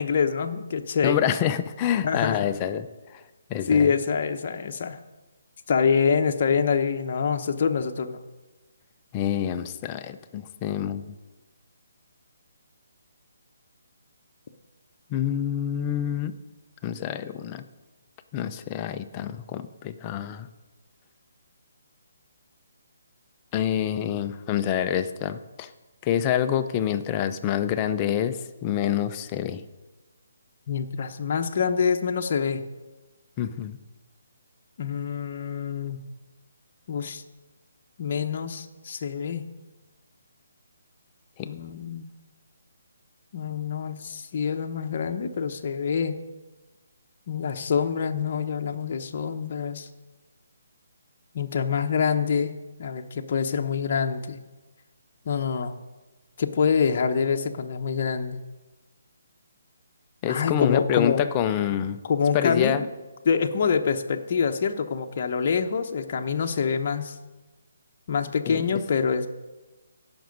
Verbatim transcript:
inglés, ¿no? Que Un bra- chain. Ah, esa, Sí, esa. esa, esa, esa. Está bien, está bien ahí. No, su turno, su turno. Eh, vamos a ver, pensemos. Mm, vamos a ver una que no sea ahí tan complicada. Eh, vamos a ver esta. Que es algo que mientras más grande es, menos se ve. Mientras más grande es, menos se ve. Ujú. Mm, ush, menos se ve. Sí. Mm, ay, no, el cielo es más grande, pero se ve. Las sombras, no, ya hablamos de sombras. Mientras más grande, a ver, ¿qué puede ser muy grande? No, no, no. ¿Qué puede dejar de verse cuando es muy grande? Es Ay, como una como, pregunta como, con... como Es un camino. parecida... Es como de perspectiva, ¿cierto? Como que a lo lejos el camino se ve más, más Sí, pequeño, es, pero es.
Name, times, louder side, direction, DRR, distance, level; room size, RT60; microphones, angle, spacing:
voice 1, 0.0-1.2 2.0-2.4 3.7-5.0 5.7-8.2 30.7-32.6 34.8-36.0 36.9-37.2 38.0-39.5 41.4-42.1 43.3-46.2 47.3-49.9 51.3-54.4 55.2-55.7 56.4-58.4 60.3-61.2 62.0-62.9 63.3-67.2 68.1-69.3, left 6 dB, 45° left, 4 dB, 1.0 m, -26 dB
voice 2, 1.0-3.2 3.5-3.9 9.1-11.2 15.1-16.3 16.8-17.6 18.3-20.5 23.5-25.7 26.0-29.6 33.4-33.8 41.4-41.5 60.2-62.0 62.3-62.8 68.5-68.6, left 10 dB, 25° left, 9 dB, 0.6 m, -27 dB
16.5 x 6.2 x 5.3 m, 1.1 s
hypercardioid pair, 155°, 0 cm